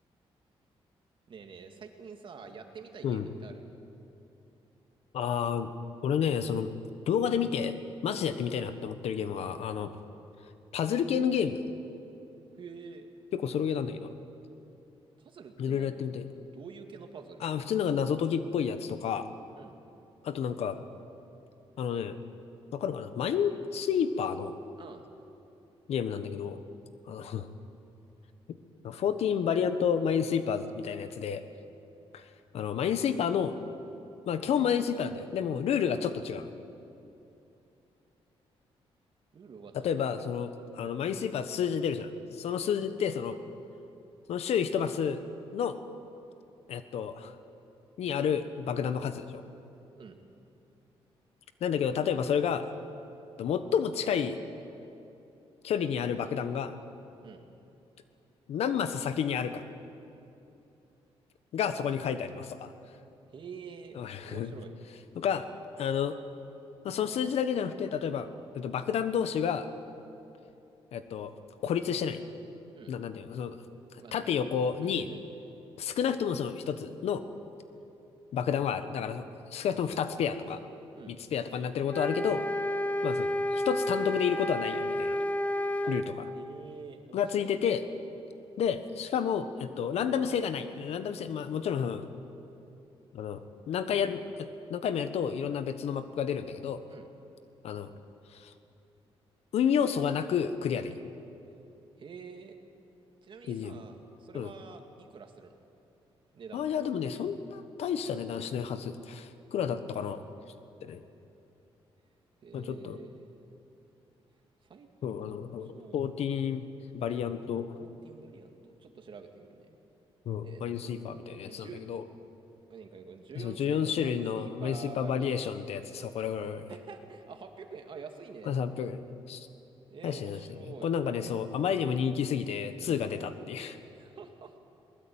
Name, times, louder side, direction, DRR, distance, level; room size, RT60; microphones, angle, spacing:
voice 1, 1.3-3.6 8.0-8.2 12.6-13.1 15.2-15.9 16.5-17.4 19.6-19.8 24.8-25.0 35.8-36.0 39.3-40.1 50.0-50.2 57.2-57.4 61.7-61.8 63.3-64.0 64.3-64.7 72.7-72.9 74.0-74.4 74.9-75.1 80.9-81.1 85.8-85.9 86.3-87.5 96.9-97.1 102.0-102.6 103.2-105.6 106.3-106.7 112.4-113.5 114.6-114.9 115.6-116.0 117.8-119.8 120.4-120.9 121.5-121.9 122.7-125.3 126.7-128.5 129.9-130.9 132.8-133.0 133.9-134.6, right 5 dB, 50° right, 5 dB, 2.2 m, -47 dB
voice 2, 5.1-5.7 6.0-6.7 7.1-7.7 8.0-9.9 10.7-11.6 13.3-14.1 15.6-16.2 17.4-19.3 20.2-20.8 21.8-22.2 22.7-24.5 25.9-26.6 27.1-27.5 28.8-31.4 32.1-32.2 32.5-33.5 34.3-36.5 39.7-43.4 44.3-45.2 45.5-45.8 46.7-47.3 48.0-49.4 51.6-52.7 53.4-54.4 55.6-56.7 58.5-59.6 61.5-62.7 63.9-64.5 65.2-65.5 65.8-66.2 66.8-68.3 68.5-69.7 70.9-71.3 71.6-72.2 72.9-73.6 74.1-75.0 75.8-77.2 78.3-79.2 79.5-80.6 81.1-82.4 83.0-85.2 85.9-86.1 87.1-87.8 88.6-92.0 93.1-96.8 97.6-97.9 98.3-98.5 99.5-100.9 103.5-103.8 104.3-104.5 106.5-110.2 110.8-111.0 112.5-113.0 115.0-116.6 116.9-117.7 120.2-122.0 123.4-126.7 128.5-129.5 130.0-133.8, left 7 dB, 75° left, 11 dB, 1.2 m, -30 dB
sound 1, 81.9-86.1, left 1 dB, 15° left, 1.2 m, -30 dB
22.5 x 20.0 x 8.8 m, 2.8 s
cardioid pair, 110°, 11 cm